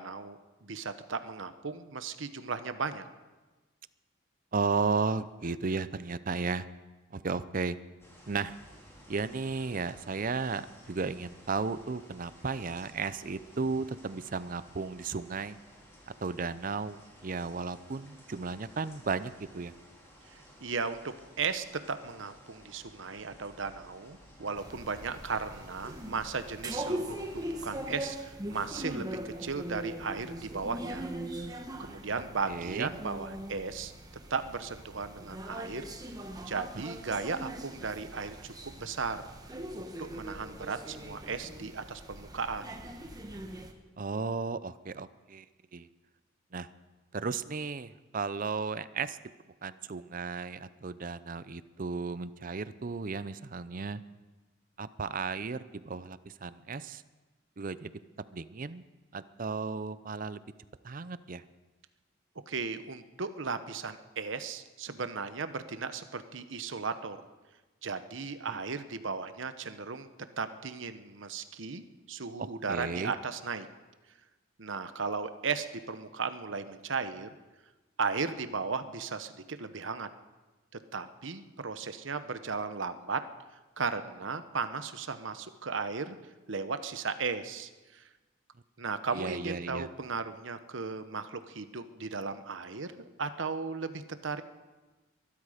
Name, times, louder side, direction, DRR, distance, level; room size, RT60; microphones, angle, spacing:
voice 1, 0.0-3.1 20.6-31.1 31.8-33.9 34.3-35.9 36.5-38.4 38.6-39.2 39.7-42.7 62.5-67.2 67.8-70.1 70.4-71.8 72.1-73.7 74.6-77.3 78.0-80.1 80.9-83.2 83.8-86.2 86.5-88.0 88.8-92.9 93.2-94.4, right 4 dB, 70° right, 11 dB, 1.0 m, -36 dB
voice 2, 4.5-6.7 7.1-7.8 8.3-8.5 9.1-15.6 16.1-19.7 32.5-32.9 36.7-36.8 44.0-45.5 45.7-45.9 46.5-46.7 47.1-49.2 49.6-54.0 54.8-57.0 57.6-57.9 58.3-58.8 59.1-60.4 60.8-61.4 68.5-68.6 72.4-73.1 89.1-89.9, right 4 dB, 45° right, 15 dB, 0.6 m, -34 dB
sound 1, 8.0-27.9, equal, 15° left, 3.7 m, -56 dB
sound 2, 24.5-43.7, right 1 dB, 20° right, 1.2 m, -41 dB
22.5 x 12.5 x 5.1 m, 1.2 s
head